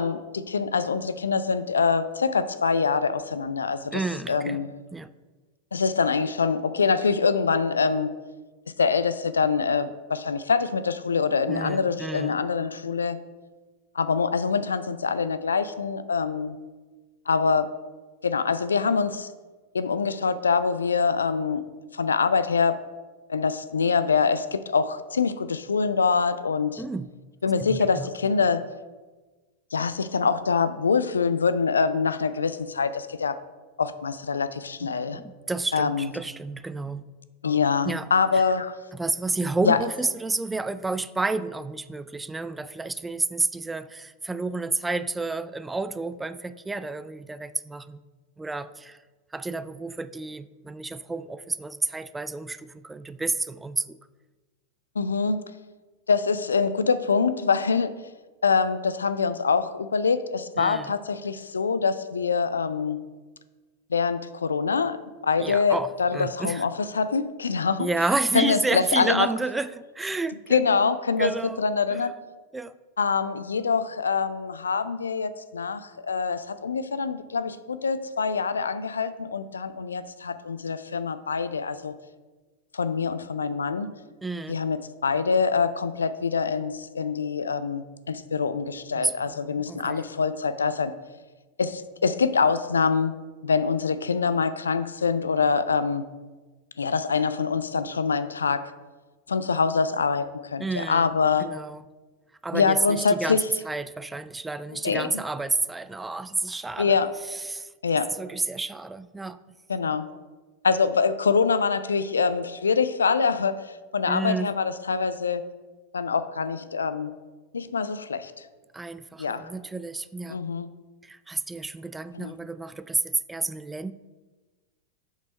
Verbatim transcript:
Ähm, die Kin also unsere Kinder sind, äh, circa zwei Jahre auseinander. Also das, Hm, okay, ähm ja. das ist dann eigentlich schon okay. Natürlich irgendwann, ähm, ist der Älteste dann, äh, wahrscheinlich fertig mit der Schule oder in 'ne Mhm, andere Sch in 'ner mhm. anderen Schule. Aber mo also momentan sind sie alle in der gleichen, ähm, aber genau, also wir haben uns eben umgeschaut, da wo wir, ähm, von der Arbeit her, wenn das näher wäre es gibt auch ziemlich gute Schulen dort und Hm, ich bin mir sicher, dass die Kinder, ja, sich dann auch da wohlfühlen würden, ähm, nach 'ner gewissen Zeit. Das geht ja oftmals relativ schnell. Das stimmt, das Ähm, stimmt, genau. ja, Ja. aber Aber so was wie ja Homeoffice oder so wäre eu bei euch beiden auch nicht möglich, ne? Um da vielleicht wenigstens diese verlorene Zeit, äh, im Auto beim Verkehr da irgendwie wieder wegzumachen. Oder habt ihr da Berufe, die man nicht auf Homeoffice mal so zeitweise umstufen könnte bis zum Umzug? Mhm. Das ist 'n guter Punkt, weil, ähm, das haben wir uns auch überlegt. Es war Mhm. tatsächlich so, dass wir, ähm, während Corona Ja, beide oh, dann mhm. das Homeoffice hatten. Genau. Ja, Können wie wir uns sehr vielleicht viele alle andere. genau, können wir uns gut Genau. dran erinnern. Ja. Ähm, jedoch, ähm, haben wir jetzt nach äh, es hat ungefähr dann, glaube ich, gute zwei Jahre angehalten und dann und jetzt hat unsere Firma beide, also von mir und von meinem Mann die Mhm. haben jetzt beide, äh, komplett wieder ins in die ähm, ins Büro Ins umgestellt. Also, wir Büro, müssen alle okay. Vollzeit da sein. Es es gibt Ausnahmen, wenn unsere Kinder mal krank sind oder, ähm, ja, dass einer von uns dann schon mal 'n Tag von zu Hause aus arbeiten könnte. Mhm, Aber genau. Aber ja, jetzt nicht die ganze grundsätzlich Zeit wahrscheinlich, leider nicht die ganze Ne. Arbeitszeit. Oh, das ist schade. Ja, Das ist ja. wirklich sehr schade, ja. Genau. Also, bei Corona war natürlich, ähm, schwierig für alle, aber von der Arbeit her Mhm. war das teilweise dann auch gar nicht ähm, nicht mal so schlecht. Einfacher, Ja. natürlich, ja. Mhm. Hast dir schon Gedanken darüber gemacht, ob das jetzt eher so 'ne län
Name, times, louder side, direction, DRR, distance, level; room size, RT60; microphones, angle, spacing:
voice 1, 0.0-4.0 4.3-4.7 5.7-8.1 8.8-13.2 14.0-16.6 17.3-17.7 18.2-19.3 19.7-21.6 21.9-22.8 23.3-26.8 27.4-28.6 29.7-33.4 33.8-35.2 35.7-36.1 37.4-38.8 39.6-39.8 55.0-55.4 56.1-58.0 58.4-63.0 63.9-67.9 68.3-69.3 70.5-72.1 73.0-81.9 82.7-83.9 84.5-90.9 91.6-93.1 93.4-96.1 96.8-98.6 99.3-101.5 102.5-103.5 104.8-105.1 106.8-107.1 107.8-108.1 109.7-110.1 110.6-115.4 115.9-117.1 117.5-118.4 119.2-119.5 120.3-120.7 122.1-122.3, left 5 dB, 70° left, 13 dB, 0.4 m, -24 dB
voice 2, 3.9-4.6 4.9-5.1 11.5-12.4 26.8-27.1 27.6-28.1 34.8-37.0 37.8-38.1 38.3-38.4 38.9-48.0 48.4-49.0 49.3-54.0 60.6-60.9 65.4-66.6 67.8-70.9 71.2-71.6 71.9-72.1 72.5-72.8 84.2-84.6 88.9-90.1 100.6-101.1 101.4-101.8 102.4-107.0 107.3-107.7 108.2-109.4 114.1-114.5 118.7-120.4 121.0-123.9, right 3 dB, 10° right, 14 dB, 0.3 m, -30 dB
7.1 x 6.2 x 5.2 m, 1.3 s
figure-of-eight pair, 90°, 0 cm